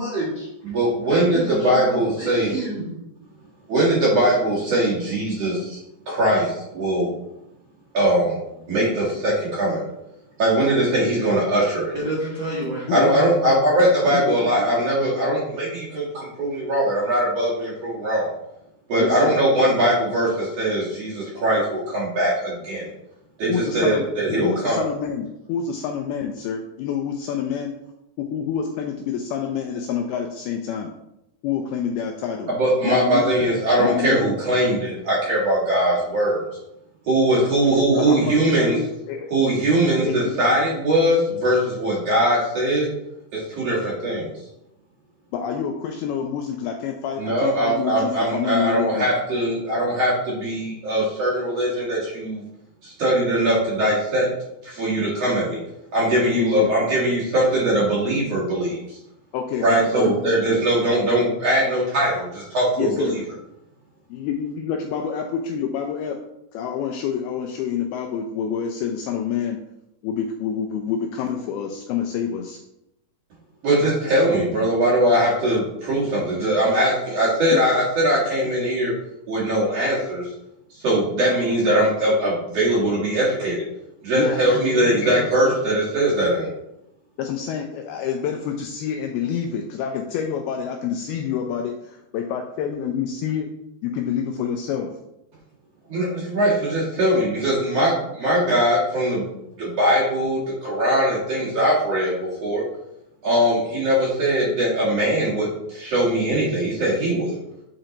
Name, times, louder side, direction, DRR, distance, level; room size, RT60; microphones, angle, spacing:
voice 1, 0.0-0.5 1.1-2.9 11.9-12.9, right 1 dB, 75° right, -7 dB, 1.1 m, -29 dB
voice 2, 0.6-2.6 3.7-5.8 6.1-7.1 7.9-8.4 8.6-9.8 10.4-11.9 12.9-18.3 18.9-22.9 23.4-24.8 32.6-36.4 37.1-38.8 39.3-42.9 43.3-44.3 47.2-52.4 52.8-54.3 54.6-55.6 55.9-59.0 59.6-63.2 73.6-78.9 79.3-80.3 80.7-83.7 84.0-86.5 95.9-99.3 99.6-102.6 103.2-107.4, right 1 dB, 50° right, -7 dB, 2.0 m, -21 dB
voice 3, 12.9-13.2 14.1-14.4 19.0-19.4 23.5-27.7 28.2-30.9 31.4-32.5 32.8-33.4 33.8-34.3 38.0-39.3 40.0-40.2 45.3-49.1 56.3-56.7 59.3-60.4 62.8-63.2 64.1-66.2 66.5-69.6 70.0-72.6 77.5-77.6 84.2-85.3 87.2-93.5 93.8-94.9, left 7 dB, 85° left, 3 dB, 2.2 m, -27 dB
7.9 x 4.4 x 3.8 m, 0.84 s
omnidirectional pair, 4.9 m